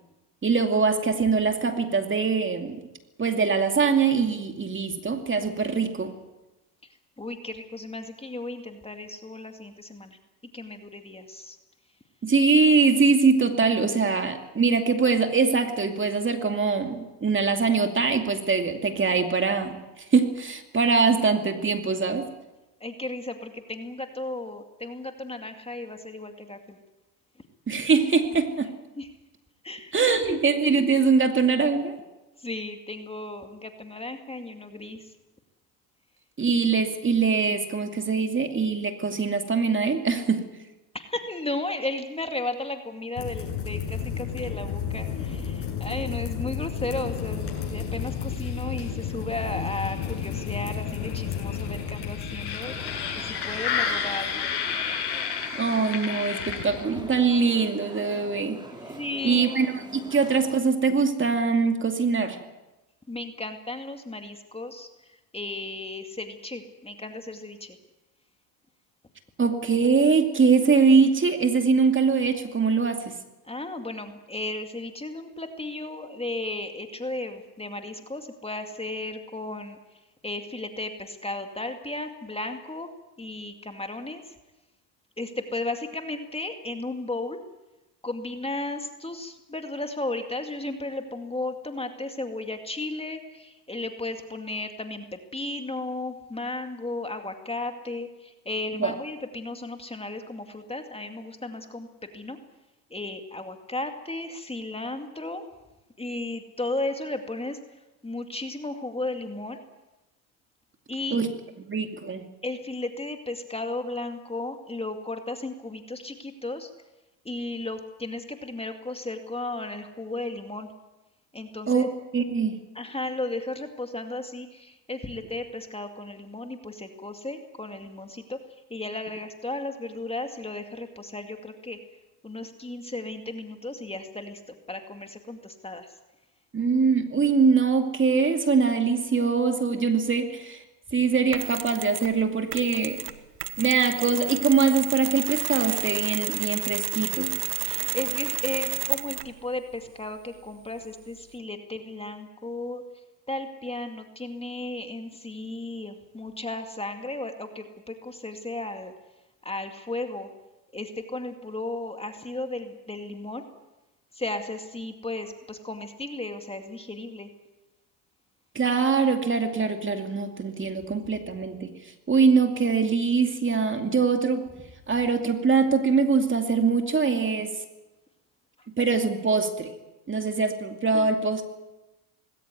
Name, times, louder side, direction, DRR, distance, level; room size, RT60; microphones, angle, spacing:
voice 1, 0.4-2.8 3.2-6.1 12.2-19.8 20.1-22.3 27.7-28.7 29.9-31.9 36.4-40.5 55.6-58.6 59.2-62.4 69.4-73.1 98.8-98.9 111.1-111.3 111.7-112.2 121.7-122.6 136.5-140.6 140.9-143.0 143.6-147.3 168.5-171.7 172.1-174.4 174.9-177.5 178.8-179.7 180.1-181.4, right 5 dB, 25° right, 6 dB, 2.5 m, -23 dB
voice 2, 7.2-10.2 10.5-11.6 22.8-26.8 29.0-29.1 29.6-30.5 32.4-35.1 40.9-52.7 53.1-54.5 59.0-59.6 63.1-67.8 73.4-79.8 80.2-82.9 83.2-84.3 85.2-87.4 88.0-102.4 102.9-105.5 106.0-107.6 108.0-109.6 110.9-111.2 112.4-116.7 117.2-120.7 121.3-121.9 122.7-128.4 128.7-131.8 132.2-135.9 147.6-152.9 153.3-158.9 159.4-160.3 160.7-163.5 164.1-167.3 180.9-181.1, left 2 dB, 10° left, 6 dB, 2.3 m, -34 dB
sound 1, 43.2-57.1, left 7 dB, 55° left, 7.5 m, -31 dB
sound 2, 52.6-60.6, right 1 dB, 10° right, 4.0 m, -43 dB
Mechanisms, 141.3-142.1 142.5-149.4, right 16 dB, 90° right, 1.2 m, -31 dB
19.5 x 17.5 x 9.5 m, 1.0 s
hypercardioid pair, 85°, 48 cm